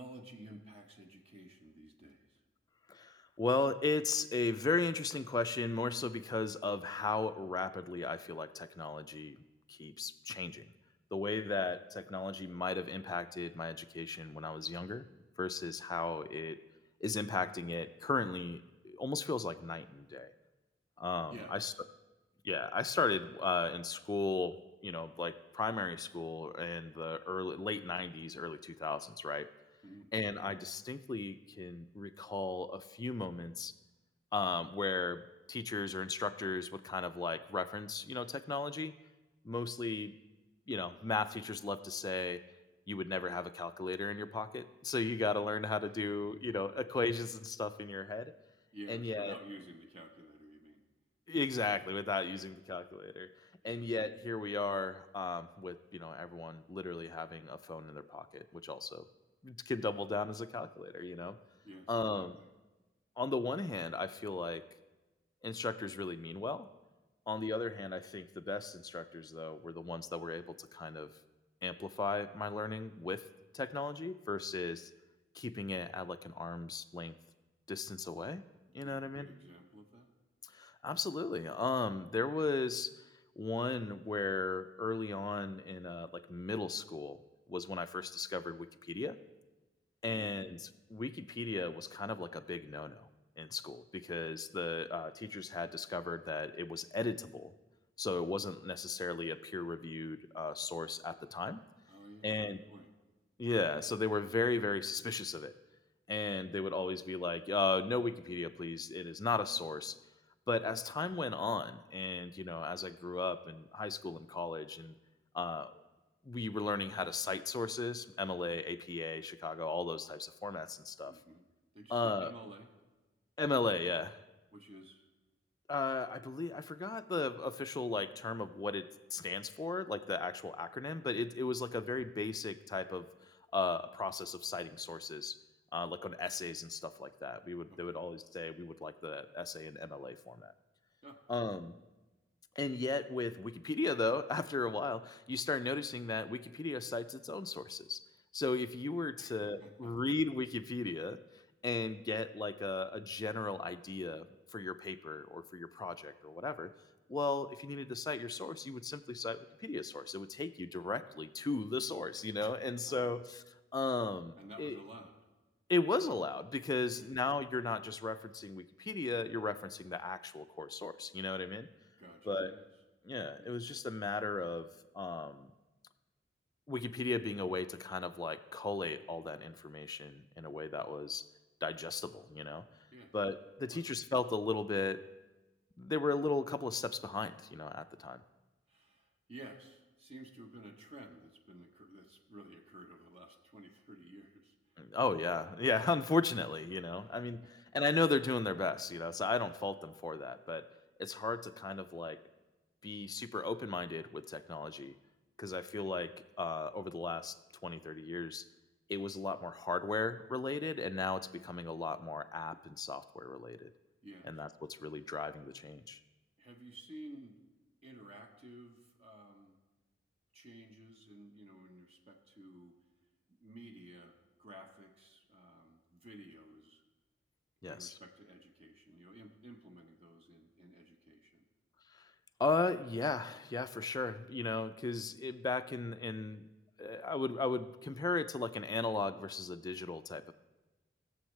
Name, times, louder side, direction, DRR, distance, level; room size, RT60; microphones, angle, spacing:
voice 1, 0.0-2.4 21.3-21.8 29.8-30.1 45.9-46.0 48.7-50.8 52.3-52.5 53.6-53.9 61.6-62.4 78.8-80.1 90.0-90.5 101.9-102.9 110.6-110.7 121.0-121.4 121.7-122.7 124.5-125.1 131.5-131.6 137.7-138.0 141.0-141.2 149.2-150.2 162.8-163.2 164.4-165.2 166.9-167.1 172.0-172.6 182.9-183.1 183.7-183.9 188.7-194.8 197.0-197.1 197.4-197.5 214.0-214.5 216.4-217.3 217.8-219.6 220.3-222.7 223.3-226.8 227.6-231.4, right 1 dB, 35° right, 3 dB, 0.8 m, -53 dB
voice 2, 2.9-9.4 9.7-10.7 11.1-15.1 15.4-16.6 17.0-20.3 21.0-21.7 22.4-29.5 30.1-33.7 34.3-38.9 39.4-40.2 40.7-42.4 42.9-48.3 48.9-49.4 51.3-59.0 59.4-61.4 61.9-62.4 63.2-64.6 65.4-66.7 67.3-71.1 71.6-73.2 73.5-74.9 75.3-77.1 77.7-78.4 78.7-79.3 80.4-83.1 83.4-87.2 87.5-89.2 90.0-93.1 93.4-97.5 98.0-101.6 102.2-102.6 103.4-105.5 106.1-110.0 110.5-115.0 115.3-115.7 116.3-121.2 121.9-122.3 123.4-124.2 125.7-135.4 135.7-140.5 141.3-141.8 142.6-148.0 148.3-151.2 151.6-154.3 154.5-156.7 157.1-163.2 163.7-164.8 165.7-171.7 172.3-172.5 173.0-174.7 174.9-175.5 176.7-181.2 181.6-182.6 183.1-185.0 185.8-188.2 194.8-200.6 201.0-202.2 202.8-204.9 205.4-206.1 206.4-207.4 207.6-208.5 208.9-213.7 214.3-216.0 227.6-228.0 231.9-232.1 232.4-236.5 236.8-240.3, left 3 dB, 20° left, 13 dB, 0.3 m, -36 dB
19.5 x 7.1 x 3.2 m, 1.1 s
head